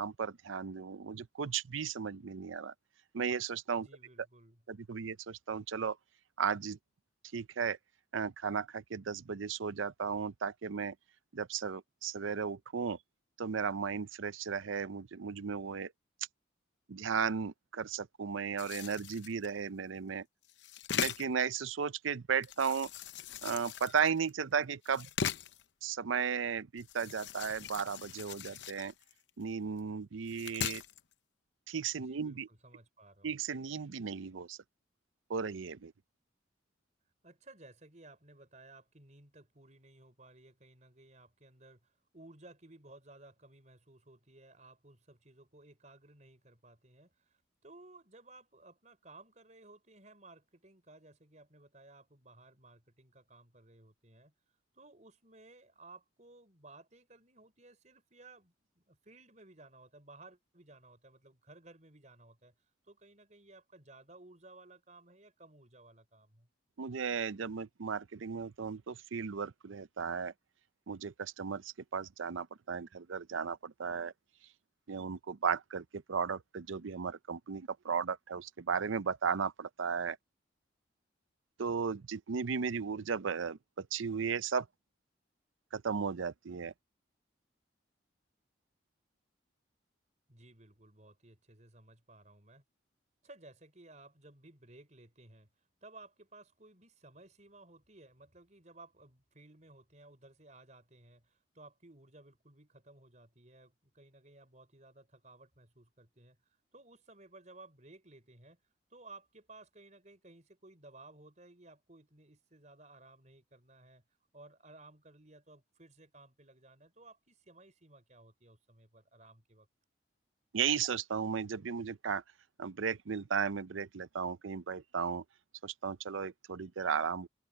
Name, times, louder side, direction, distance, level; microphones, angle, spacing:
voice 1, 0.0-2.7 3.1-3.9 4.7-6.0 6.4-6.8 7.3-7.8 8.1-11.0 11.3-13.0 13.4-15.9 16.9-20.2 20.9-22.9 23.4-25.1 25.8-28.9 29.4-30.8 31.7-32.5 33.2-34.6 35.3-35.9 66.8-70.3 70.9-74.1 74.9-80.2 81.6-84.7 85.7-86.7 120.5-122.2 122.6-125.2 125.6-127.3, right 6 dB, 85° right, 0.6 m, -35 dB
voice 2, 3.7-4.6 31.9-33.4 37.2-54.3 54.7-62.5 62.9-66.5 90.3-92.6 93.2-95.5 95.8-106.4 106.7-108.6 108.9-114.0 114.3-119.7, right 2 dB, 35° right, 4.8 m, -57 dB
sound 1, 18.6-19.5 20.5-21.4 22.4-24.3 24.8-25.6 26.8-29.3 29.8-29.9 30.3-31.0, left 8 dB, 65° left, 0.7 m, -39 dB
head